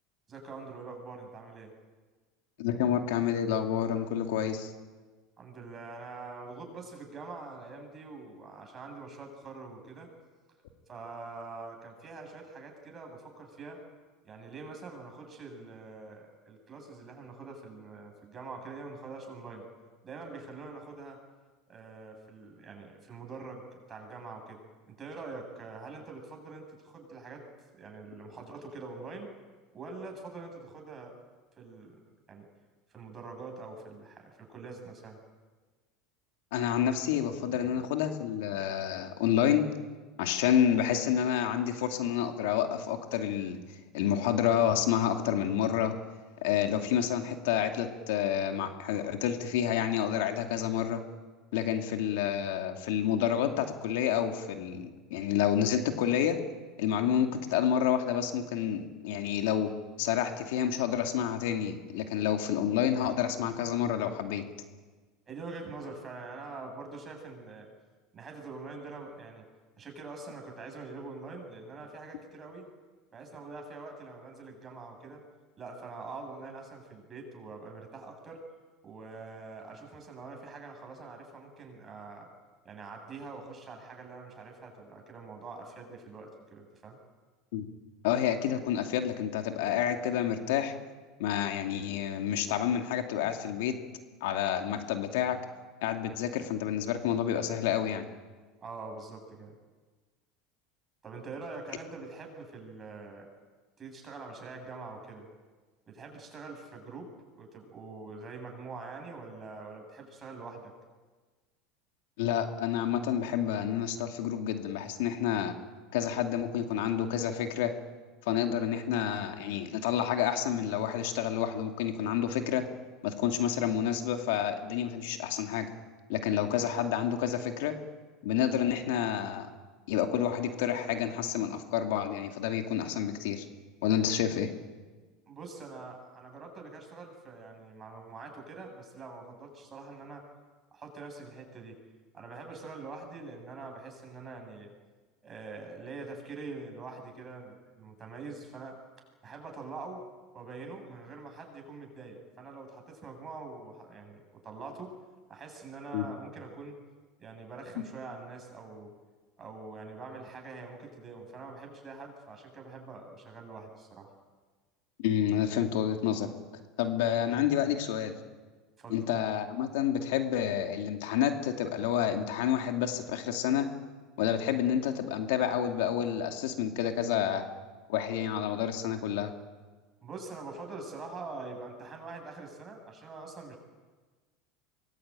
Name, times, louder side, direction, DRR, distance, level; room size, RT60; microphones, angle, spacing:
voice 1, 0.3-1.7 2.6-2.7 5.4-10.1 10.9-13.8 14.2-19.6 20.0-21.2 21.7-24.6 24.9-27.4 27.7-29.3 29.7-31.1 31.6-32.0 32.3-32.5 32.9-35.2 37.3-37.8 65.3-67.7 68.1-69.4 69.8-72.6 73.1-75.2 75.6-78.4 78.8-82.3 82.6-87.0 98.6-99.5 101.0-103.3 103.8-105.2 105.9-110.7 134.0-134.1 135.3-140.2 140.7-141.8 142.1-144.7 145.2-150.0 150.3-154.9 155.3-156.8 157.2-158.9 159.4-164.1 168.8-169.0 180.0-183.6, right 3 dB, 25° right, 3 dB, 7.7 m, -44 dB
voice 2, 2.6-4.7 36.5-39.7 40.2-43.6 43.9-45.9 46.4-51.0 51.5-56.4 56.8-59.7 60.0-64.4 87.5-87.7 88.0-90.7 91.2-93.8 94.2-95.4 95.8-98.0 112.2-115.5 115.9-117.7 118.3-122.7 123.0-125.7 126.1-127.7 128.2-129.5 129.9-133.4 133.8-134.5 155.9-156.0 165.0-166.3 166.8-168.1 168.9-173.7 174.2-177.4 177.9-179.3, left 9 dB, 80° left, 5 dB, 2.6 m, -29 dB
24.5 x 21.0 x 9.0 m, 1.3 s
supercardioid pair, 130°, 0 cm